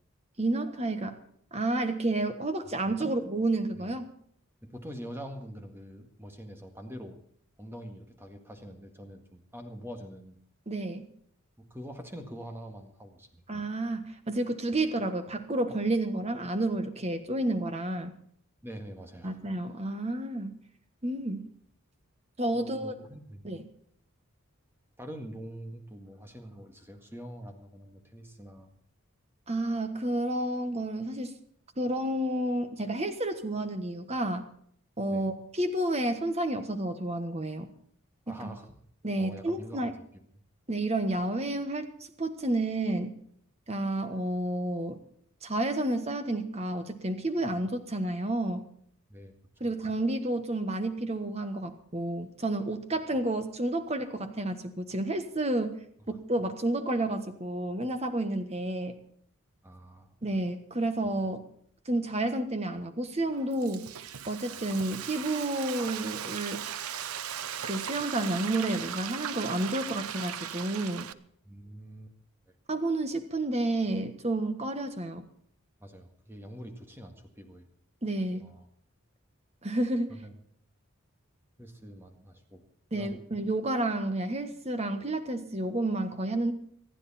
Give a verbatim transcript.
이너 타이가 아 이렇게 허벅지 안쪽으로 모으는 그거요? 보통 이제 여자분들은 그 머신에서 반대로 엉덩이 이렇게 다게 타시는데 저는 좀 안으로 모아주는 네. 뭐 그거 하체는 그거 하나만 하고 있습니다. 아 맞아요. 그 두 개 있더라고요. 밖으로 벌리는 거랑 안으로 이렇게 조이는 거랑. 네네 맞아요. 맞아요. 아, 음. 또 뭐 저도 다른, 네. 네. 다른 운동도 뭐 하시는 거 있으세요? 수영을 한다거나 뭐 테니스나 아, 그런 거를 사실 수- 그런 제가 헬스를 좋아하는 이유가 네. 어, 피부에 손상이 없어서 좋아하는 거예요. 그러니까 아, 네, 어 약간 테니스나 민감하죠 피부. 네, 이런 야외 활 스포츠는 그러니까 어, 자외선을 쏴야 되니까 어쨌든 피부에 안 좋잖아요. 네 그렇죠. 그리고 장비도 좀 많이 필요한 것 같고 저는 옷 같은 거 중독 걸릴 것 같아가지고 지금 헬스복도 막 중독 걸려가지고 맨날 사고 있는데 아, 네, 그래서 좀 자외선 때문에 안 하고 수영도 어쨌든 피부를 그 수영장 약물에 뭔가 하는 거 안 좋을 것 같아가지고 음, 네. 하고는 싶은데 좀 꺼려져요. 맞아요. 그게 약물이 좋진 않죠 피부에. 네, 어, 그러면 헬스만 하시고 네, 그다음 그냥 요가랑 그냥 헬스랑 필라테스 요것만 거의 하는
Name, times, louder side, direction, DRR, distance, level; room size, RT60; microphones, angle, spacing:
voice 1, 0.4-1.2 1.5-4.1 10.7-11.1 13.5-18.1 19.2-20.5 21.0-21.5 22.4-22.9 23.4-23.6 29.5-31.4 31.8-34.5 35.0-37.7 38.3-38.5 39.0-39.9 40.7-41.9 42.2-43.1 43.7-45.0 45.4-48.7 49.6-55.8 56.1-59.0 60.2-61.4 61.8-63.9 64.3-66.6 67.7-71.1 72.7-75.2 78.0-78.5 79.6-80.2 82.9-86.5, right 1 dB, 30° right, 8 dB, 1.4 m, -30 dB
voice 2, 4.6-7.2 7.6-10.4 11.6-13.4 18.6-19.4 22.5-23.4 25.0-28.7 35.1-35.3 38.3-38.7 39.2-39.9 49.1-49.3 59.6-60.1 61.2-61.3 71.4-72.1 75.8-77.7 78.4-78.7 80.1-80.3 81.6-82.6 82.9-83.2, equal, 10° right, 4 dB, 1.8 m, -44 dB
Frying (food), 63.3-71.1, right 9 dB, 85° right, 0.7 m, -38 dB
26.0 x 9.9 x 4.3 m, 0.65 s
head